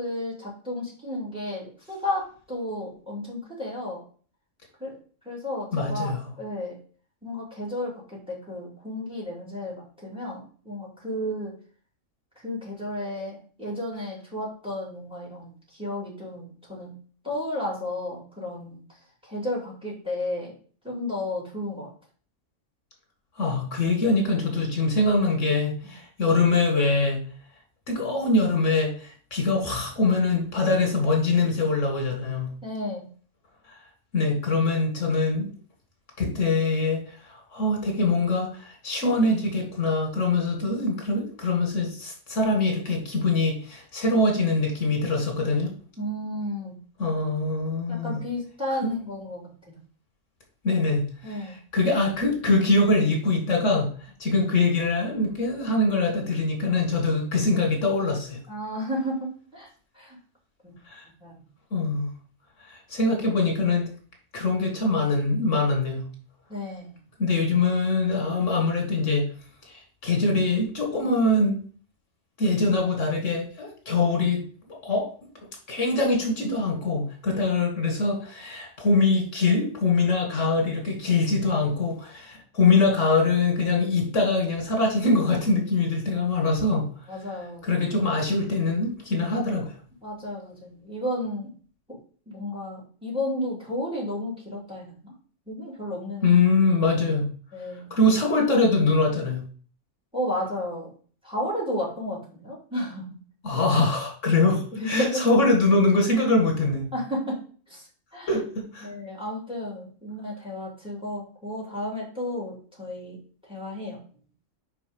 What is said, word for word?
을 작동시키는 게 후각도 엄청 크대요. 그, 그래서 제가 맞아요. 네, 뭔가 계절을 바뀔 때 그 공기 냄새를 맡으면 뭔가 그, 그 계절에 예전에 좋았던 뭔가 이런 기억이 좀 저는 떠올라서 그런 계절 바뀔 때 좀 더 좋은 것 같아요. 아, 그 얘기하니까 저도 지금 생각난 게 여름에 왜 뜨거운 여름에 비가 확 오면은 바닥에서 먼지 냄새 올라오잖아요. 네. 네, 그러면 저는 그때에 어, 되게 뭔가 시원해지겠구나 그러면서도 그러, 그러면서 사람이 이렇게 기분이 새로워지는 느낌이 들었었거든요. 음, 어, 약간 비슷한 건 것 같아요. 네네. 네. 그게 아 그 그 기억을 잊고 있다가 지금 그 얘기를 하- 하는 걸 갖다 들으니까는 저도 그 생각이 떠올랐어요. 아, 맞아요. 어, 생각해 보니까는 그런 게 참 많은 많았네요. 네. 근데 요즘은 아- 아무래도 이제 계절이 조금은 예전하고 다르게 겨울이 어, 굉장히 춥지도 않고 그렇다 그래서 봄이 길 봄이나 가을이 이렇게 길지도 않고 봄이나 가을은 그냥 있다가 그냥 사라지는 것 같은 느낌이 들 때가 많아서 맞아요. 그렇게 좀 아쉬울 때는 있기는 하더라고요. 맞아요, 맞아요. 이번 어, 뭔가 이번도 겨울이 너무 길었다 해야 하나? 봄이 별로 없는. 음, 맞아요. 네. 그리고 삼월 달에도 눈 왔잖아요. 어, 맞아요. 사월에도 왔던 것 같은데요? 아, 그래요? 사월에 눈 오는 거 생각을 못 했네. 네, 아무튼 오늘 대화 즐거웠고 다음에 또 저희 대화해요.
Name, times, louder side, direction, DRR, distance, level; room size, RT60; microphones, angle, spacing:
voice 1, 0.0-4.0 4.8-5.0 5.2-6.1 6.4-6.8 7.2-11.5 12.4-17.0 17.2-18.8 19.2-20.5 20.8-21.9 32.6-33.1 46.0-46.8 47.9-49.4 49.7-49.8 51.2-51.5 58.5-59.7 59.9-60.2 60.6-60.8 61.2-61.4 66.5-67.0 87.1-87.7 90.0-91.5 92.3-95.1 95.5-96.3 97.5-97.9 100.1-100.9 101.2-103.2 104.7-105.2 106.9-107.4 107.7-108.3 108.8-113.2 113.5-114.0, left 1 dB, 5° right, -3 dB, 3.0 m, -32 dB
voice 2, 5.7-6.3 23.4-27.2 27.9-32.5 33.7-33.8 34.1-35.5 36.2-45.7 47.0-48.2 50.6-53.9 54.2-58.4 60.9-61.0 61.7-62.1 62.6-63.9 64.3-66.0 67.2-69.3 69.7-71.6 72.4-74.4 74.7-75.1 75.7-86.9 87.6-89.7 96.2-97.3 97.9-99.4 103.4-106.9 108.3-108.9, left 3 dB, 75° left, 2 dB, 2.2 m, -23 dB
5.2 x 4.7 x 5.3 m, 0.43 s
omnidirectional pair, 1.3 m